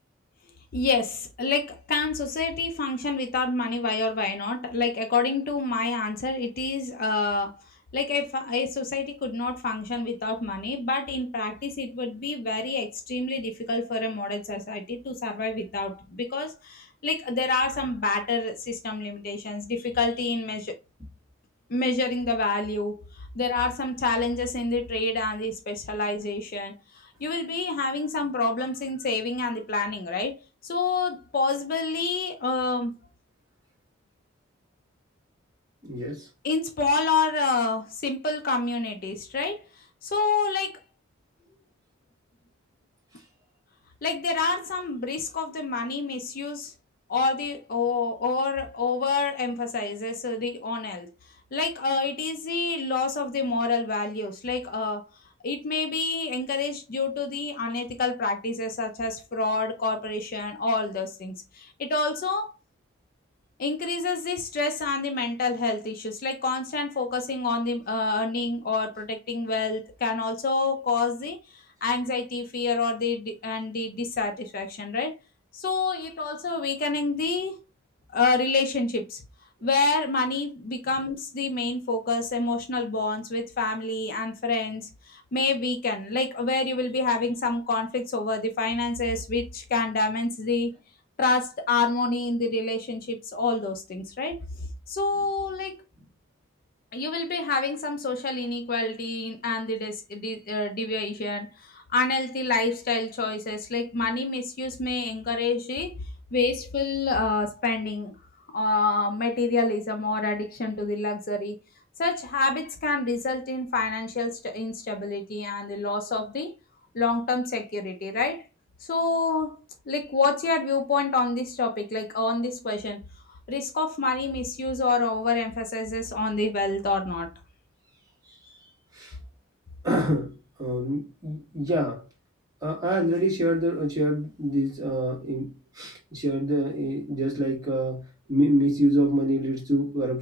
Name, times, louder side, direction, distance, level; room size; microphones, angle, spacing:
voice 1, 0.7-7.6 7.9-20.7 21.7-23.0 23.4-32.9 36.4-39.7 40.0-40.8 44.0-46.7 47.1-51.1 51.5-55.0 55.4-62.5 63.6-75.1 75.5-77.6 78.1-79.2 79.6-90.7 91.2-95.8 96.9-106.0 106.3-108.1 108.5-111.6 112.0-116.5 116.9-118.4 118.9-119.6 119.9-123.0 123.5-127.3, left 3 dB, 45° left, 0.5 m, -27 dB
voice 2, 35.8-36.3 128.3-128.6 128.9-129.2 129.8-132.0 132.6-135.5 135.7-138.0 138.3-140.2, equal, 20° right, 1.5 m, -26 dB
4.5 x 2.9 x 2.3 m
head